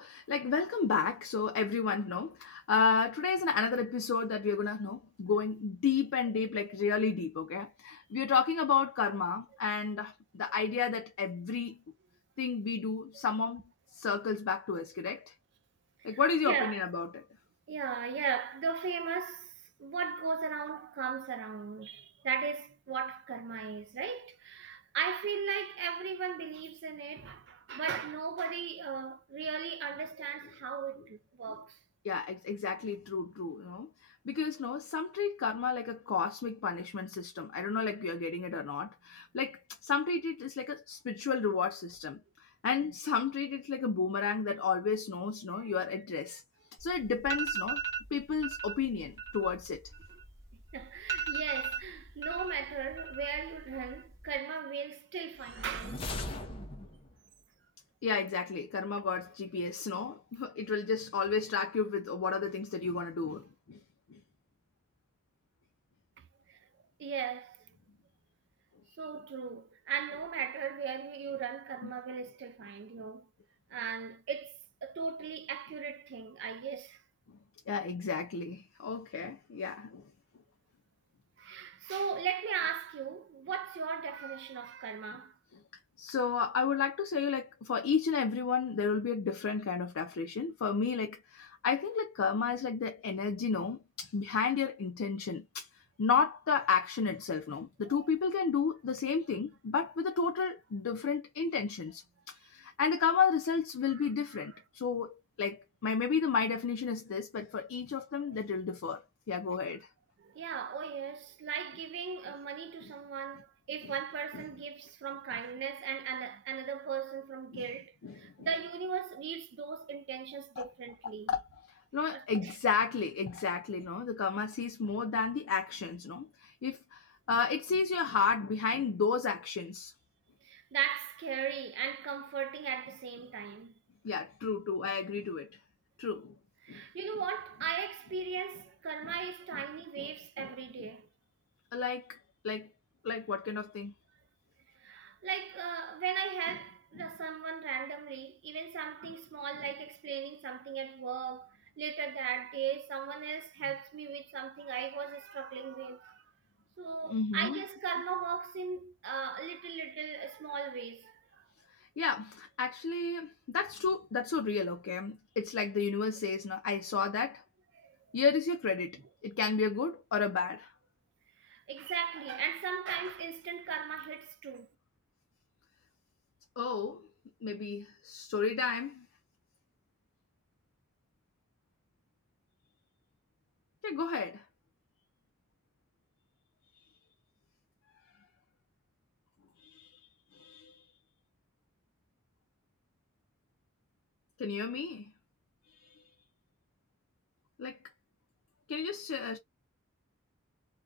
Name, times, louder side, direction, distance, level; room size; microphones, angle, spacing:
voice 1, 0.0-11.8 12.4-13.6 13.9-15.3 16.0-17.2 32.0-46.4 46.8-47.8 48.1-49.8 58.0-63.8 64.1-64.2 71.8-71.9 77.3-77.4 77.7-80.0 86.0-95.7 96.0-109.0 109.3-109.9 113.8-113.9 117.5-117.6 118.0-118.5 120.6-120.7 121.3-121.4 121.7-129.9 134.0-135.6 136.0-136.3 136.7-136.8 139.0-139.1 139.5-139.6 140.0-140.1 140.4-140.5 140.8-140.9 141.7-142.2 142.4-142.7 143.0-143.9 157.1-157.6 162.0-167.4 168.1-170.7 176.6-177.1 177.4-179.1 183.8-184.4 189.6-190.0 190.3-190.8 194.4-195.1 195.9-196.0 197.6-197.8 198.7-199.4, left 5 dB, 85° left, 0.4 m, -32 dB
voice 2, 16.0-16.8 17.7-19.5 19.8-31.8 45.6-45.7 46.3-46.4 50.5-56.0 66.2-66.6 67.0-67.6 69.0-73.3 73.7-77.0 81.4-85.3 97.8-98.1 104.3-104.5 108.3-108.4 110.2-121.3 122.1-122.5 130.4-133.7 136.6-141.1 144.8-156.2 156.8-161.4 167.8-168.2 171.4-174.7, right 7 dB, 55° right, 0.3 m, -37 dB
sound 1, 46.8-46.9 47.2-48.1 48.4-48.7 49.1-50.5 50.8-50.9 51.1-52.5 52.8-53.4 53.7-54.3, right 7 dB, 15° right, 0.8 m, -35 dB
sound 2, 55.4-57.2, left 1 dB, 25° left, 0.4 m, -39 dB
2.4 x 2.1 x 2.4 m
head